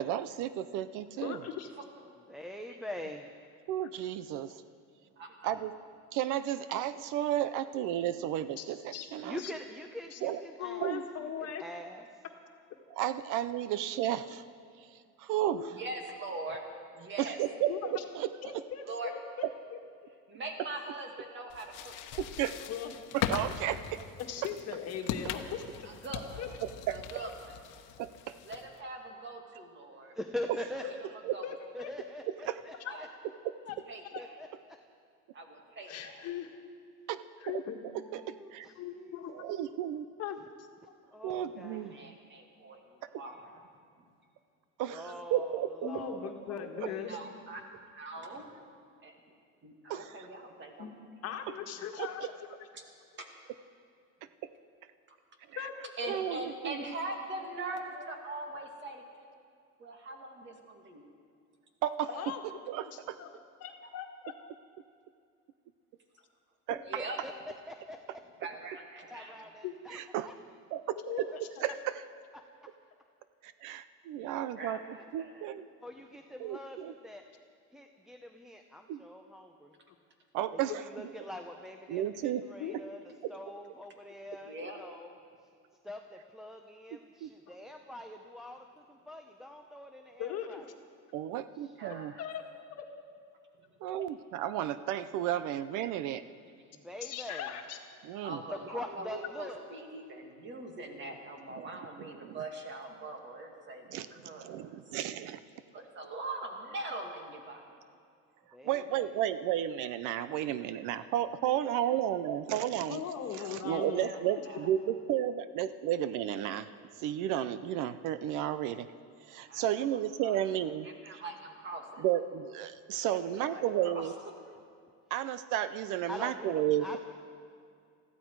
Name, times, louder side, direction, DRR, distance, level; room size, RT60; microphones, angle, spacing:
voice 1, 0.0-1.4 3.7-4.6 5.4-5.7 6.1-9.4 10.2-10.4 10.8-11.0 13.0-14.4 15.2-15.7 17.2-18.3 22.2-22.5 23.1-24.0 26.6-27.0 28.0-28.3 31.2-31.4 32.5-32.6 37.1-37.2 37.5-37.6 38.1-38.7 39.3-40.0 41.2-41.9 44.8-46.2 46.8-46.9 49.9-50.3 52.0-52.3 55.5-55.6 56.1-56.8 61.8-62.1 62.7-63.2 66.7-66.8 69.9-70.3 70.7-71.3 71.6-71.7 73.4-74.8 75.1-75.7 76.4-76.9 78.9-79.0 80.3-80.8 81.9-82.4 83.2-83.3 87.2-87.3 91.1-92.1 93.8-96.2 98.1-98.4 102.2-102.4 103.9-104.1 104.4-105.4 108.6-113.0 113.5-116.7 117.0-118.9 119.3-120.9 122.0-124.1 125.1-127.0, right 11 dB, 70° right, 13 dB, 0.6 m, -33 dB
voice 2, 1.2-1.7 8.6-8.7 8.9-9.1 9.4-9.5 10.1-10.2 10.6-11.6 15.5-15.7 17.7-18.0 18.4-19.8 22.7-22.9 24.2-25.6 26.4-26.5 27.2-27.3 30.8-31.0 31.4-31.9 32.8-33.0 33.7-33.8 34.1-34.2 35.9-36.6 37.4-37.8 38.7-39.3 40.2-40.4 45.8-47.2 50.8-50.9 51.2-52.7 55.6-55.7 56.0-56.2 57.9-58.0 62.1-64.3 69.6-69.7 71.0-71.2 79.9-80.0 80.7-80.8 82.6-82.8 90.2-90.6 91.8-92.4 97.0-97.8 112.9-114.1, left 8 dB, 50° left, 4 dB, 1.6 m, -39 dB
voice 3, 2.3-3.3 9.2-12.0 30.1-30.8 31.7-33.1 34.2-34.5 38.0-39.5 41.1-42.1 44.8-47.4 67.0-67.3 67.7-68.0 69.1-70.0 70.2-70.3 71.3-71.4 74.9-75.0 75.8-77.2 77.7-79.7 80.5-83.0 83.3-85.1 85.8-90.7 91.5-91.7 96.7-97.5 98.5-99.6 108.5-109.1 126.0-127.0, left 1 dB, ahead, 2 dB, 0.7 m, -44 dB
voice 4, 5.2-5.6 15.7-16.6 16.9-17.4 18.9-19.2 20.3-22.7 25.2-25.3 25.8-26.4 26.9-27.6 28.4-30.1 31.3-31.5 32.9-33.1 33.9-34.4 35.3-36.2 41.7-43.6 47.1-47.6 47.9-48.5 49.0-49.3 49.6-50.9 52.7-52.9 53.2-53.3 55.1-55.2 56.0-59.0 59.8-61.0 66.9-67.2 68.4-69.5 74.2-75.5 84.4-84.8 91.8-92.2 98.2-104.8 105.7-107.8 111.4-112.0 113.3-114.7 119.5-120.4 120.8-122.1 123.1-124.1, right 2 dB, 35° right, 3 dB, 2.3 m, -43 dB
sound 1, 21.5-28.8, left 9 dB, 70° left, 1.1 m, -40 dB
20.5 x 15.0 x 4.7 m, 2.3 s
cardioid pair, 135°, 32 cm